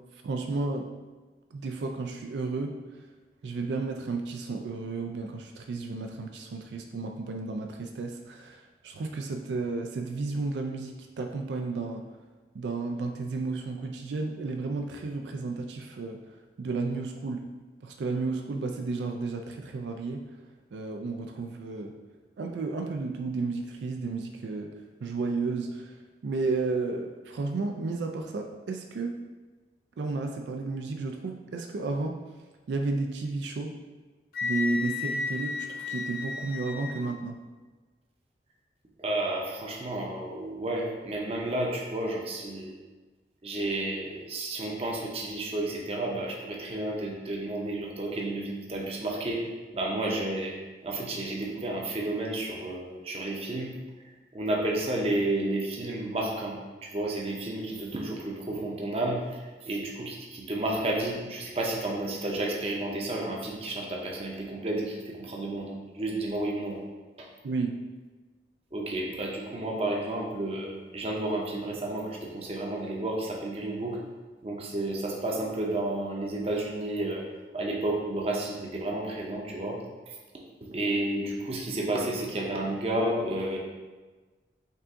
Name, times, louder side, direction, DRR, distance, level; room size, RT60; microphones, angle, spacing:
voice 1, 0.2-0.9 1.5-2.8 3.4-12.0 12.5-16.2 16.6-17.4 17.8-20.2 20.7-21.9 22.4-25.9 26.2-29.1 30.0-32.2 32.7-33.8 34.4-37.4 67.4-67.8, right 3 dB, 80° right, 4 dB, 0.4 m, -32 dB
Wind instrument woodwind instrument, 34.3-37.1, left 4 dB, 60° left, 0.3 m, -33 dB
voice 2, 39.0-42.7 43.4-49.5 49.7-50.5 50.8-53.7 54.3-66.8 68.7-74.0 74.4-77.2 77.5-79.8 80.6-83.6, right 1 dB, 35° right, -1 dB, 0.6 m, -31 dB
5.4 x 2.5 x 3.6 m, 1.3 s
head